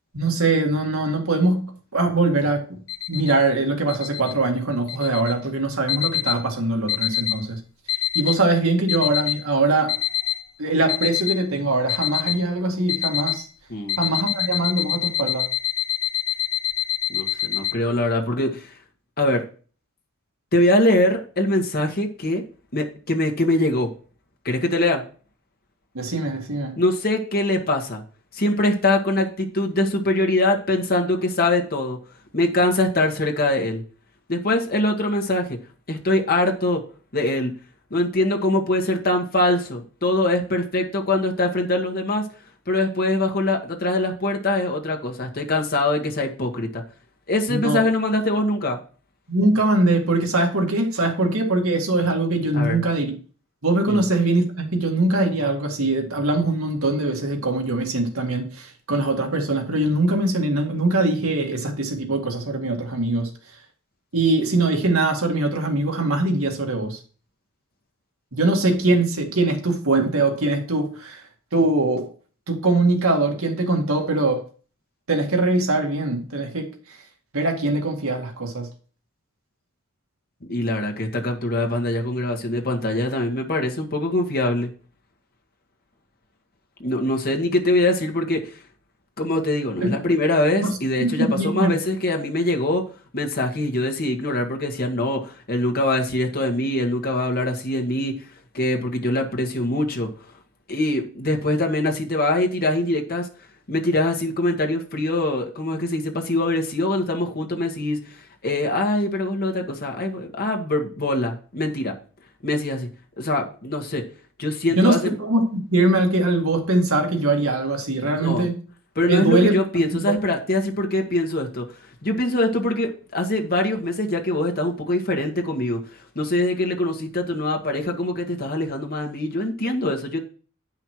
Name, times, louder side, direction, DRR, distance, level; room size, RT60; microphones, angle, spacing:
voice 1, 0.1-1.6 1.9-2.8 3.1-7.6 8.1-9.9 10.6-13.5 14.0-15.5 25.9-26.7 47.5-47.8 49.3-53.1 53.6-63.3 64.1-67.0 68.3-71.2 71.5-72.1 72.5-74.4 75.1-76.7 77.3-78.7 89.8-89.9 90.6-91.7 114.8-118.6 119.1-120.1, right 2 dB, 80° right, 3 dB, 2.1 m, -22 dB
sound 1, 2.9-3.3 3.9-4.3 4.9-5.3 5.9-6.5 6.9-7.5 7.9-8.5 8.9-9.5 9.9-10.5 10.9-11.5 11.9-12.5 12.9-13.5 13.9-17.8, left 12 dB, 90° left, 1.2 m, -25 dB
voice 2, 17.1-18.7 19.2-19.4 20.5-22.4 22.7-23.9 24.4-25.0 26.8-28.0 28.3-32.0 32.3-33.8 34.3-35.6 35.9-36.8 37.1-37.5 37.9-42.2 42.7-46.8 47.3-48.8 52.5-52.8 53.9-54.0 80.5-84.7 86.8-88.4 89.2-92.8 93.1-98.1 98.5-100.1 100.7-103.3 103.7-108.0 108.4-111.9 112.4-112.9 113.2-114.0 114.4-115.1 118.1-118.5 118.9-121.6 122.0-125.8 126.1-130.2, left 1 dB, 45° left, 2 dB, 1.7 m, -23 dB
9.9 x 5.7 x 4.6 m, 0.39 s
head